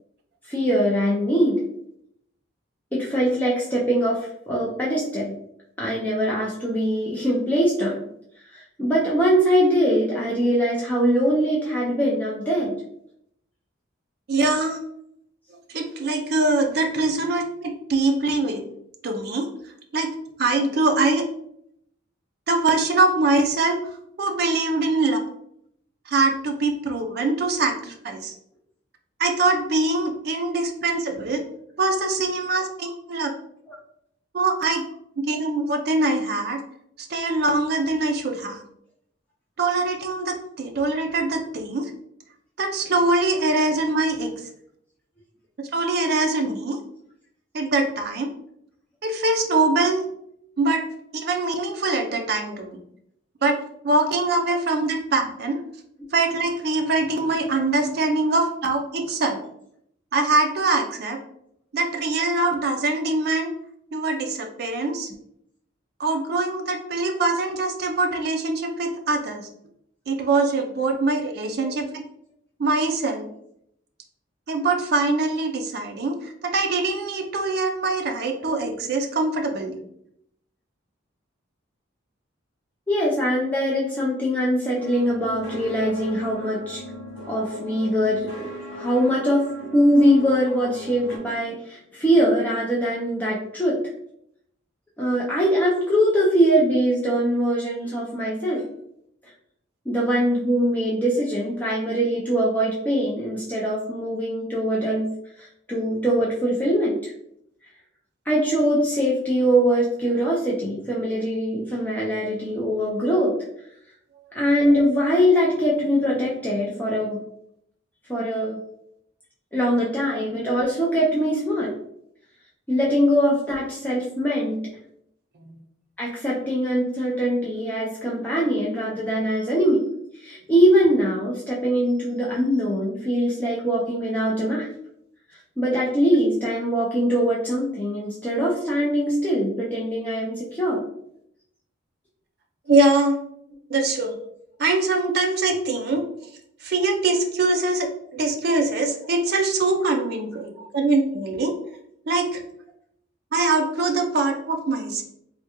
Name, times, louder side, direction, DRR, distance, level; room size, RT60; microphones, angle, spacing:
voice 1, 0.5-1.6 2.9-5.3 5.8-8.0 8.5-12.8 33.7-33.8 71.6-71.7 82.9-86.8 87.3-89.4 89.7-93.8 95.0-98.6 99.9-107.1 108.3-113.3 114.3-117.2 118.1-118.6 119.5-121.7 122.7-124.7 126.0-129.8 130.2-134.7 135.6-140.8, equal, 10° left, -5 dB, 0.4 m, -22 dB
voice 2, 14.3-14.8 15.7-18.6 19.0-19.5 19.9-20.1 20.4-21.2 22.5-23.8 24.2-25.2 26.1-28.3 29.2-31.4 31.8-33.3 34.3-34.8 35.2-36.6 37.0-38.6 39.6-41.9 42.6-44.5 45.7-46.8 47.5-48.3 49.0-50.1 50.6-50.8 51.1-52.8 53.4-53.6 53.8-55.6 56.1-59.4 60.1-61.2 61.7-63.5 63.9-65.1 66.0-69.4 70.1-72.0 72.6-73.3 74.5-79.8 125.4-125.5 142.7-143.2 143.7-144.1 144.6-146.0 146.6-151.5 152.1-152.4 153.3-155.0, right 2 dB, 50° right, 3 dB, 0.4 m, -23 dB
sound 1, 84.8-91.2, equal, 70° left, 0.8 m, -37 dB
3.4 x 2.2 x 2.8 m, 0.73 s
head